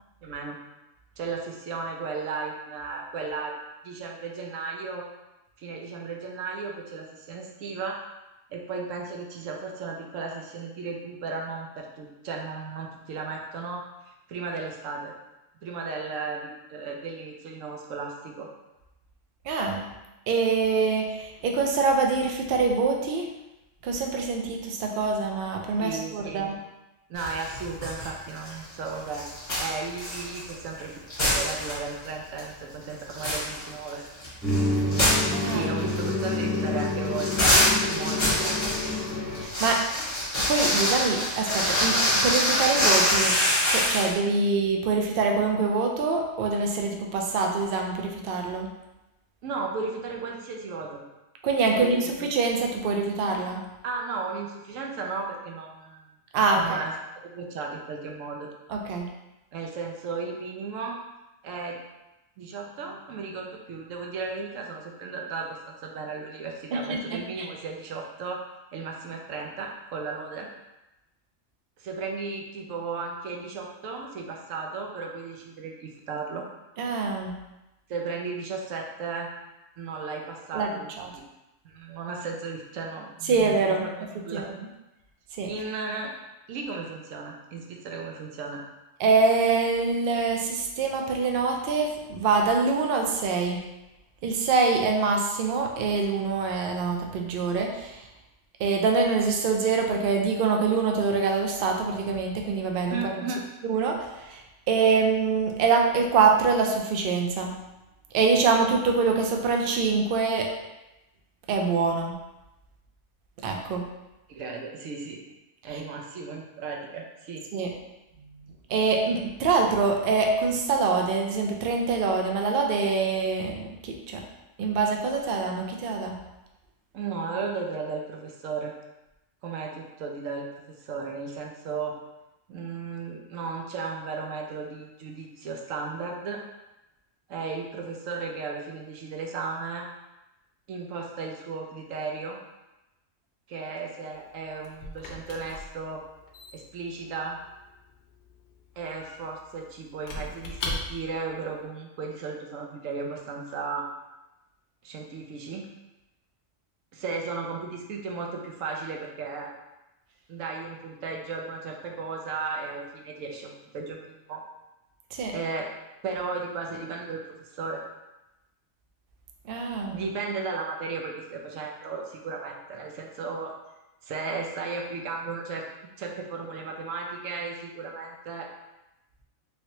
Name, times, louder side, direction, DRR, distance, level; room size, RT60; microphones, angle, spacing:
voice 1, 0.2-0.6 1.2-3.5 3.8-5.1 5.6-8.0 8.5-15.1 15.6-18.5 25.8-26.5 27.1-29.3 29.6-30.9 31.2-34.1 35.4-37.5 37.9-38.7 49.4-51.0 51.7-52.1 53.8-56.1 56.5-58.5 59.5-61.0 61.4-61.8 62.4-68.4 68.7-70.5 71.8-76.5 77.9-79.3 79.8-81.3 81.6-83.6 83.8-84.5 85.5-86.1 86.5-88.6 102.9-103.4 114.3-115.2 115.6-117.4 126.9-128.7 129.4-132.0 132.5-136.4 137.3-139.9 140.7-142.4 143.5-146.0 146.5-147.4 148.8-153.8 154.8-155.7 156.9-159.5 160.3-164.4 165.3-165.7 166.0-167.8 169.9-173.5 174.0-175.7 176.0-178.5, right 4 dB, 80° right, 0 dB, 1.0 m, -35 dB
voice 2, 19.5-19.9 20.3-23.3 23.8-26.6 35.3-35.6 39.4-39.8 40.5-43.4 43.7-48.7 51.4-53.6 56.3-56.8 58.7-59.1 66.7-67.5 76.8-77.3 80.5-81.1 83.2-83.9 84.3-84.7 85.4-85.5 89.0-93.6 94.2-98.0 98.6-103.1 103.6-104.4 104.7-107.5 108.1-110.5 111.5-112.2 113.4-113.8 115.7-115.8 117.5-117.7 118.7-124.2 124.6-126.2 165.1-165.3 169.5-170.0, right 4 dB, 65° right, 2 dB, 0.6 m, -25 dB
sound 1, 27.2-28.1 28.4-30.8 31.1-32.1 32.4-32.5 32.9-44.1, equal, 35° left, 1.3 m, -25 dB
sound 2, 34.4-39.4, left 2 dB, ahead, 0.7 m, -28 dB
Squeak / Wood, 144.1-151.3, left 2 dB, 65° left, 0.8 m, -39 dB
3.2 x 2.9 x 2.7 m, 0.96 s
omnidirectional pair, 1.3 m